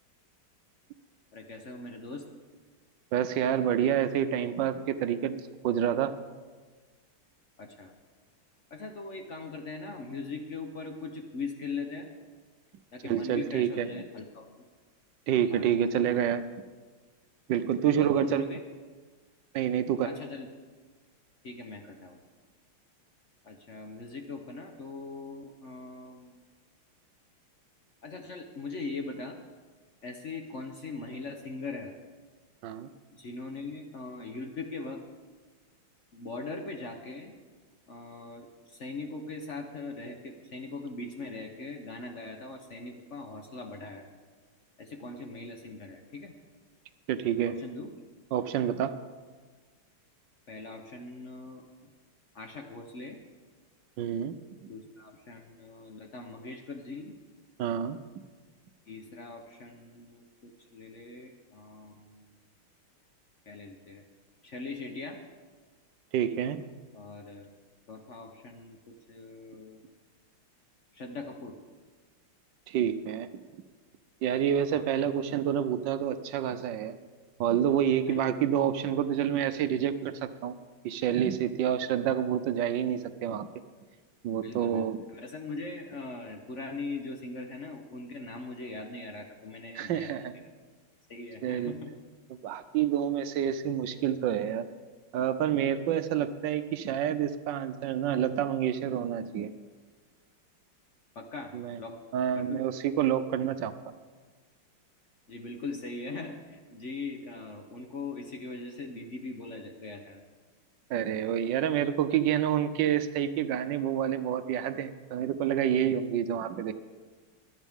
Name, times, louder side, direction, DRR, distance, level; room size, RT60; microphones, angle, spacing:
voice 1, 1.3-2.2 7.6-7.9 8.7-12.1 12.9-14.5 15.5-15.7 17.9-18.6 20.0-20.5 21.4-22.2 23.4-26.4 28.0-29.4 30.0-31.9 33.1-35.0 36.1-37.3 37.9-44.0 44.8-46.3 47.4-47.9 50.5-51.6 52.3-53.2 54.7-57.2 58.9-62.3 63.5-64.0 64.4-65.2 66.9-67.5 67.9-69.8 70.9-71.6 74.7-74.8 78.1-78.2 84.4-84.9 85.1-90.3 91.1-91.9 101.1-102.0 102.3-102.6 105.3-110.2, left 3 dB, 55° left, 4 dB, 0.8 m, -40 dB
voice 2, 3.1-6.1 13.0-13.9 15.3-16.4 17.5-18.5 19.5-20.1 32.6-32.9 47.1-47.5 48.3-48.9 54.0-54.4 57.6-58.0 66.1-66.6 72.7-73.3 74.2-77.0 77.4-80.5 80.8-83.5 84.2-85.0 89.7-90.3 91.4-91.8 92.4-94.7 95.1-99.5 101.5-101.8 102.1-103.7 110.9-116.7, right 9 dB, 75° right, 11 dB, 1.1 m, -28 dB
25.0 x 9.1 x 3.6 m, 1.4 s
omnidirectional pair, 2.4 m